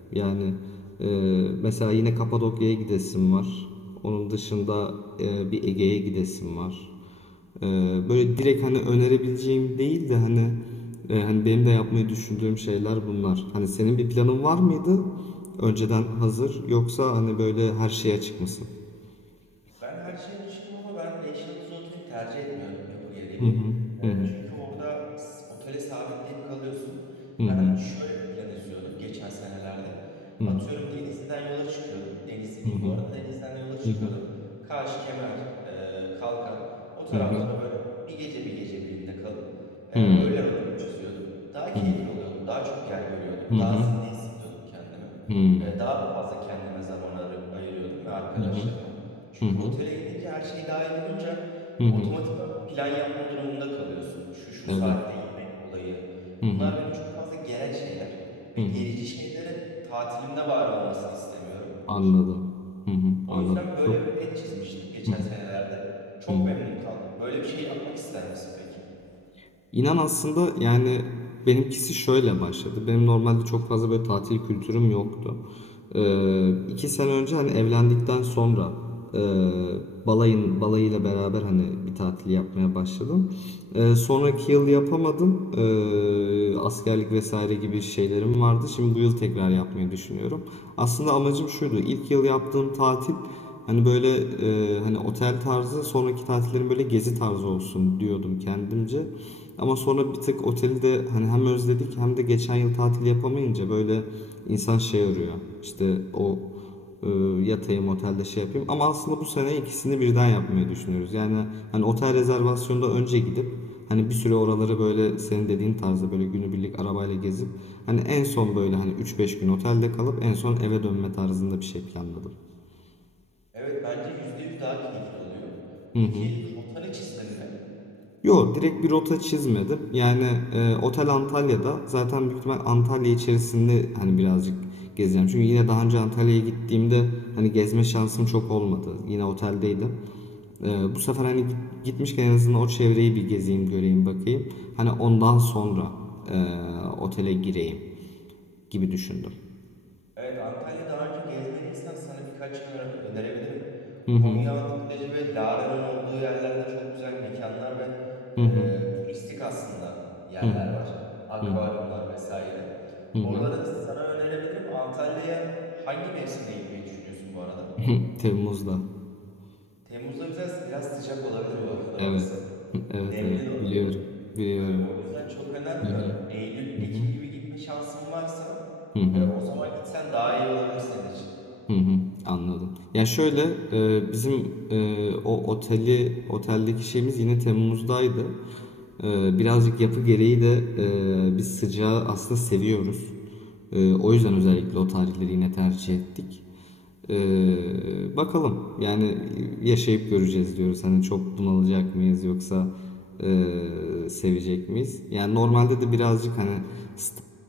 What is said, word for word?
Yani e, mesela yine Kapadokya'ya gidesim var. Onun dışında e, bir Ege'ye gidesim var. E, böyle direkt hani önerebileceğim değil de hani e, hani benim de yapmayı düşündüğüm şeyler bunlar. Hani senin bir planın var mıydı? Önceden hazır, yoksa hani böyle her şeye açık mısın? Ben her şeye açığım ama ben beş yıldız oteli tercih etmiyorum ya bu Hı yeri. hı. Hı Ee, hı. Çünkü orada s- otele sabitleyip kalıyorsun. Hı hı. Ben şöyle bir plan izliyordum geçen senelerde. Hı Atıyorum Denizli'den yola çıkıyorum. hı. Denizli değil bu arada. Denizli'den yola Hı hı. çıkıyordum. Kaş, Kemer, e, Kalkan. O Hı hı. taraflara böyle bir gece bir gece birinde kalıp e, Hı hı. öyle rotamı çiziyordum. Daha Hı keyifli oluyordu. Daha çok yer görüyordum. Daha hı. zinde hissediyordum kendimi. Hı hı. E, daha da fazla kendime zaman ayır- ayırıyordum ve Hı hı. arkadaşlarıma. Hı Çünkü hı. otele gidince her şey dahil olunca Hı hı. otomatikman bir plan yapma durumunda kalıyorsun. Şu şu Evet. saatte yemek olayı. Hı hı. Bunlar beni çok fazla geren şeyler. Hı Ve hı. gerici şeylerin tatilimde var olmasını istemiyorum. Anladım. Hı hı. O Anladım. yüzden böyle Çok. bir plan çizmiştim Hı geçen hı. senelerde. Hı Çok hı. memnun kaldım. Böyle bir şey yapmak ister misin peki? İnan aslında yani benimkisi şöyle başladı. Benim normalde çok fazla böyle tatil kültürüm yoktu. Ee, iki sene önce hani evlendikten sonra e, balayın balayıyla beraber hani bir tatil yapmaya başladım. Ee, sonraki yıl yapamadım. Ee, askerlik vesaire gibi şeylerim vardı. Şimdi bu yıl tekrar yapmayı düşünüyorum. Aslında amacım şuydu. İlk yıl yaptığım tatil hani böyle e, hani otel tarzı, sonraki tatillerim böyle gezi tarzı olsun diyordum kendimce. Ama sonra bir tık oteli de hani hem özledik hem de geçen yıl tatil yapamayınca böyle insan şey arıyor. İşte o e, yatayım otelde şey yapayım. Ama aslında bu sene ikisini birden yapmayı düşünüyoruz. Yani hani otel rezervasyonda önce gidip hani bir süre oraları böyle senin dediğin tarzda böyle günübirlik arabayla gezip hani en son böyle hani üç beş gün otelde kalıp en son eve dönme tarzında bir şey planladım. Evet, bence yüzde yüz daha keyifli oluyor. Hı hı. Peki rotanı çizdin mi? Yok, direkt bir rota çizmedim. Yani e, otel Antalya'da. Zaten büyük ihtimal Antalya içerisinde hani birazcık gezeceğim. Çünkü yine daha önce Antalya'ya gittiğimde hani gezme şansım çok olmadı. Yine oteldeydim. E, bu sefer hani git- gitmişken en azından o çevreyi bir gezeyim, göreyim, bakayım. Hani ondan sonra e, otele gireyim gibi düşündüm. Evet, Antalya daha önce gezmediysen sana birkaç yer öne- önerebilirim. Hı hı. Konya Antik ve Lara'nın olduğu yerlerde çok güzel mekanlar ve Hı hı. e, turistik aslında Hı hı. yerler var. Hı hı. Akvaryumlar vesaire. Hı hı. Oraları sana önerebilirim. Antalya'ya hangi mevsimde gitmeyi düşünüyorsun bu arada? Temmuz'da. Temmuz'da biraz, biraz sıcak olabilir bu arada Evet. orası. Evet, evet, Nemli de olabilir. biliyorum. Ee, Biliyorum. o yüzden çok Hı hı. önermiyorum. Eylül, Hı hı. Ekim gibi gitme şansın varsa Hı e, hı. o zaman gitsen daha iyi olabilir senin için. Hı hı, anladım. Ya şöyle e, bizim e, o oteli oteldeki şeyimiz yine Temmuz'daydı. E, birazcık yapı gereği de e, biz sıcağı aslında seviyoruz. E, o yüzden özellikle o tarihleri yine tercih ettik. E, bakalım yani yaşayıp göreceğiz diyoruz. Hani çok bunalacak mıyız, yoksa e, sevecek miyiz? Yani normalde de birazcık hani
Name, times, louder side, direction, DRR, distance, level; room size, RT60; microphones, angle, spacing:
voice 1, 0.1-0.7 1.0-3.7 4.0-6.9 7.6-10.6 11.0-15.2 15.6-18.7 23.4-24.4 27.4-27.9 30.4-30.7 32.6-33.1 33.8-34.2 37.1-37.6 39.9-40.4 41.7-42.1 43.5-44.1 45.3-45.8 48.4-48.8 49.4-49.8 51.8-52.2 54.6-55.1 56.4-56.8 58.6-59.0 61.9-62.5 62.9-63.6 63.9-64.0 65.1-65.4 66.3-66.7 69.7-71.2 71.5-78.8 79.1-104.2 104.4-106.5 107.0-113.6 113.9-122.3 125.9-126.4 128.2-140.0 140.6-147.8 148.7-149.4 154.1-154.5 158.4-158.7 160.4-160.8 161.4-161.8 163.1-163.5 167.8-169.0 172.0-172.3 172.7-174.0 174.3-174.9 175.8-176.2 176.8-177.2 178.9-179.4 181.7-188.7 189.0-193.1 193.7-196.4 197.0-202.8 203.2-207.2, left 3 dB, 15° left, 12 dB, 0.4 m, -23 dB
voice 2, 19.8-23.4 24.0-27.0 27.5-30.0 30.4-34.3 34.6-36.6 36.9-37.7 38.1-39.4 39.9-40.5 40.8-41.2 41.5-44.1 44.4-45.2 45.6-48.9 49.3-56.0 56.5-58.1 58.5-61.7 63.3-65.8 66.2-68.8 123.5-125.5 126.0-127.5 150.2-153.6 154.2-154.6 154.9-157.9 158.4-160.0 160.3-160.9 161.3-162.7 163.2-165.5 165.7-167.7 169.9-172.4 173.0-173.9 174.6-178.6 179.1-181.3, right 1 dB, 85° right, -4 dB, 2.5 m, -32 dB
17.5 x 9.5 x 5.7 m, 2.8 s
wide cardioid pair, 45°, 45 cm